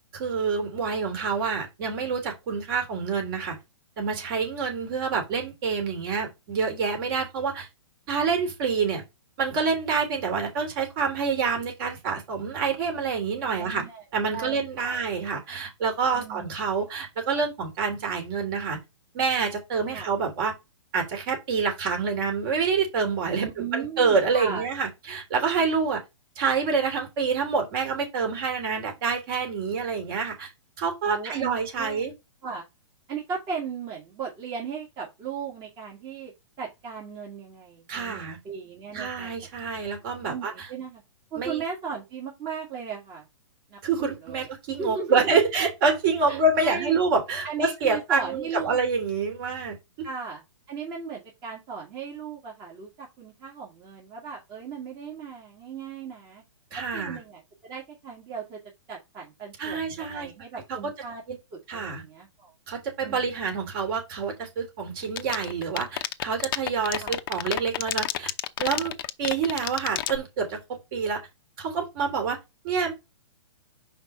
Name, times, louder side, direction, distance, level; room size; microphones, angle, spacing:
voice 1, 0.1-3.6 4.0-7.7 8.1-9.0 9.4-13.8 14.1-18.8 19.1-20.5 20.9-26.0 26.3-30.5 30.8-32.1 37.9-38.4 38.9-40.7 41.4-41.6 43.8-50.1 56.7-57.2 59.6-60.3 60.7-60.9 61.7-62.0 62.7-68.3 68.6-71.2 71.6-72.4 72.6-72.9, right 5 dB, 45° right, 3.3 m, -27 dB
voice 2, 13.5-14.0 14.3-15.0 16.1-16.5 19.9-20.1 23.4-24.7 31.0-32.0 32.4-32.6 33.1-36.3 36.6-39.3 39.6-39.8 40.2-41.0 41.3-43.3 43.7-44.4 44.8-45.2 46.3-47.0 47.4-48.8 50.0-50.4 50.7-56.4 56.9-58.6 58.9-61.2 61.5-62.5 63.0-63.3 67.0-67.2, right 6 dB, 30° right, 2.0 m, -36 dB
sound 1, 65.0-70.2, left 13 dB, 45° left, 0.7 m, -28 dB
5.3 x 5.1 x 4.3 m
hypercardioid pair, 135°, 16 cm